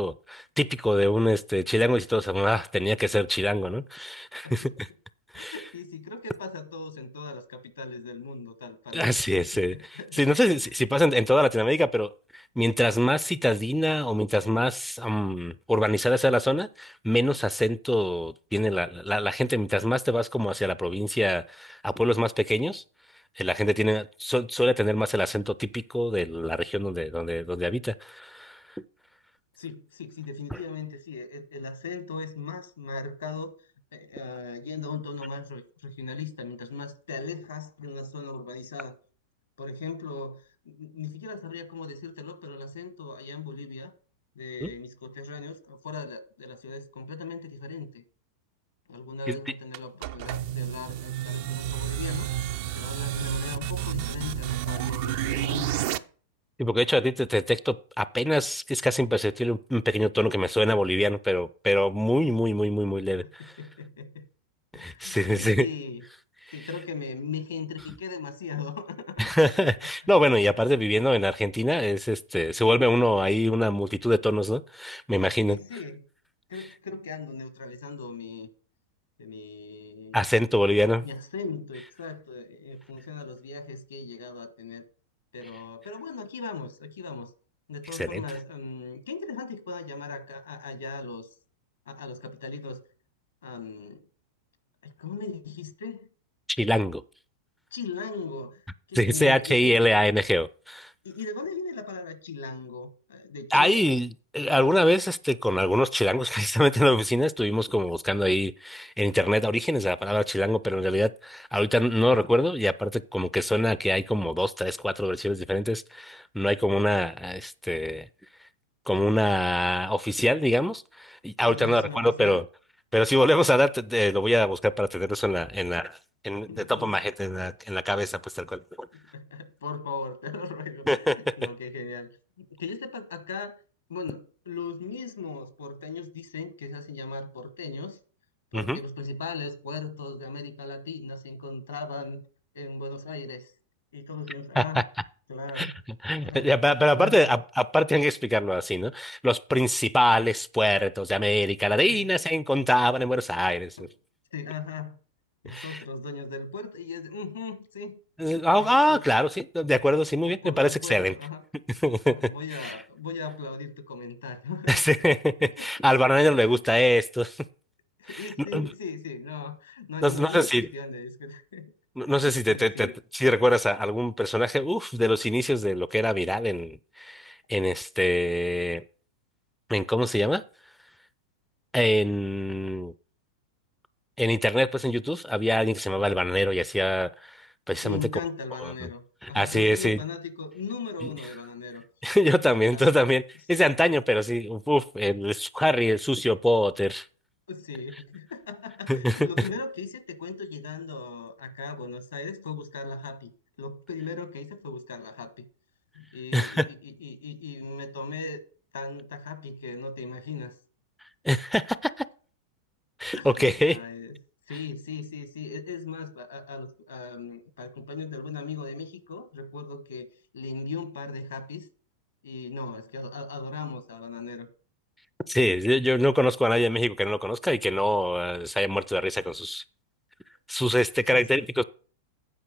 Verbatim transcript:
típico de un este chilango y todos, ah, tenía que ser chilango, ¿no? Sí, sí, creo que pasa a todos en todas las capitales del mundo, tal, parece. Así es. eh. Sí, no sé si, si pasa en, en toda Latinoamérica, pero mientras más citadina o mientras más am, urbanizada sea la zona, menos acento tiene la, la, la gente. Mientras más te vas como hacia la provincia, a pueblos más pequeños, eh, la gente tiene, su- suele tener más el acento típico de la región donde, donde, donde habita. Sí, sí, sí, definitivamente sí. El, el acento es más marcado eh, ah, yendo a un tono más re- regionalista, mientras más te alejas de una zona urbanizada. Por ejemplo, n- ni siquiera sabría cómo decírtelo, pero el acento allá en Bolivia, ¿Mm? de mis coterráneos, afuera de la, de la ciudad, es completamente diferente. Alguna Y- vez voy a y- tener la oportunidad de hablar eh, tal vez con otro boliviano que va a hablar de una manera un poco diferente a la cual yo estoy acostumbrado. Y porque de hecho a ti te te detecto apenas, es casi imperceptible un, un pequeño tono que me suena boliviano, pero, pero muy, muy, muy, muy, muy leve. Sí, sí. Sí, sí, creo que me, me gentrifiqué demasiado. No, bueno, y aparte viviendo en Argentina, es este, se vuelve uno ahí una multitud de tonos, ¿no? Me imagino. Sí, creo, creo que ando neutralizando mi, mi, Acento boliviano. mi acento exacto eh, en función a los viajes que he llegado a tener. Pero, pero bueno, aquí vamos, aquí vamos. De todas Excelente. formas, mm, qué interesante que puedan llamar acá, a- allá a los, a, a los capitalitos. am, ay, ¿cómo me dijiste? Chilango. Chilango. Que, Sí, mm, y, y- C-H-I-L-A-N-G-O. ¿Y, y de dónde viene la palabra chilango? Eh, ¿De Chile? Hay, eh, alguna vez, este, con algunos chilangos, precisamente en la oficina, estuvimos como buscando ahí en internet orígenes de la palabra chilango, pero en realidad ahorita no lo recuerdo y aparte como que suena que hay como dos, tres, cuatro versiones diferentes. No hay como una, este, como una oficial, digamos. Y ahorita no la Versión recuerdo, oficial. pero, pero si volvemos a dar, te- te- lo voy a buscar para tener eso en la, en la, en, de top of my head, en la, en la cabeza, pues tal cual. Por favor, te lo ruego. No, qué genial. Que yo sepa, acá, bueno, los mismos porteños dicen que se hacen llamar porteños porque Ujú. los principales puertos de América Latina se encontraban en Buenos Aires. Y todos decimos, ah, claro, Ya, claro. pe- Pero aparte, a- aparte hay que explicarlo así, ¿no? Los principales puertos de América Latina se encontraban en Buenos Aires. Sí, ajá. Nosotros, dueños del puerto, y es, "Ujú, sí, Eh, sí, sí, Ah, ah, sí. claro, sí, de acuerdo, sí, muy bien, me Por parece supuesto, excelente. ajá. Voy a, voy a aplaudir tu comentario. Sí. Al bananero le gusta esto. Y sí, No, sí, sí, no, no hay no- no sé ninguna si, cuestión de discutir. no, no sé si te, te- te- si recuerdas a algún personaje, uf, de los inicios de lo que era viral en, en este, en ¿cómo se llama? En En internet, pues en YouTube, había alguien que se llamaba El Bananero y hacía Me precisamente como... encanta el bananero. Ajá, Así soy es, un sí. fanático número uno del bananero. Yo también, tú Ah, también. Es de antaño, pero sí. Uf, el Harry, el sucio Potter. sí. Lo primero que hice, te cuento, llegando acá a Buenos Aires, fue buscar la Happy. Lo primero que hice fue buscar la Happy. Y, y, y, y, y y me tomé tanta Happy que no te imaginas. Ok. O sea, eh, sí, sí, sí, sí. Es, es más, a, a- a los, am, para el cumpleaños de algún amigo de México, recuerdo que le envió un par de Happys y no, es que a- a- adoramos a Bananero. Sí, yo, yo no conozco a nadie en México que no lo conozca y que no eh, se haya muerto de risa con sus, sus este, Es, característicos.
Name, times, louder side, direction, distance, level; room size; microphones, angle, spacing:
voice 1, 0.0-4.9 5.3-5.6 8.9-22.8 23.4-28.6 44.6-44.7 49.3-49.4 56.6-63.5 64.7-65.7 69.2-75.6 80.1-81.1 88.0-88.2 96.6-97.0 98.9-100.9 103.5-118.1 118.9-122.4 122.9-126.0 126.2-128.9 130.9-131.1 138.5-138.8 144.6-144.7 145.5-145.7 146.0-153.8 155.5-155.8 158.2-161.1 161.8-162.3 162.6-162.8 164.7-167.4 168.1-168.7 170.0-170.7 172.0-178.8 179.7-180.4 181.7-182.9 184.2-187.4 187.7-188.0 189.2-190.0 191.0-191.1 192.0-193.2 193.5-197.1 198.9-199.3 206.3-206.7 211.2-212.0 213.0-213.8 225.3-229.6 230.5-231.6, left 1 dB, ahead, 0.4 m, -24 dB
voice 2, 5.3-9.4 9.7-10.2 10.6-10.7 29.6-33.5 33.9-38.9 39.6-40.4 40.6-43.9 44.3-48.0 48.9-52.3 52.7-55.7 63.2-64.2 64.7-66.0 66.5-69.2 69.6-69.7 75.4-75.9 76.5-78.5 79.2-80.2 81.0-84.8 85.3-87.3 87.7-91.3 91.9-92.8 93.4-94.0 94.8-96.1 97.7-98.6 98.9-99.8 101.0-103.9 121.4-122.4 126.5-126.9 128.9-132.1 132.4-133.6 133.9-138.0 138.5-142.2 142.5-143.5 143.9-144.8 145.3-145.8 146.2-147.3 151.9-152.1 153.8-153.9 154.3-155.0 155.4-158.0 158.6-159.0 160.3-161.4 162.1-165.1 165.6-165.7 166.5-166.6 168.0-171.7 172.1-172.9 187.8-189.0 189.3-191.8 192.7-193.0 193.5-193.6 197.5-203.3 203.6-205.4 205.9-208.4 208.7-210.5 213.1-214.1 214.5-220.1 220.3-221.7 222.2-224.5 231.1-231.2, left 4 dB, 80° left, 1.2 m, -37 dB
sound 1, 49.7-56.0, right 12 dB, 55° right, 0.5 m, -30 dB
9.2 x 4.7 x 6.4 m
hypercardioid pair, 110°, 0 cm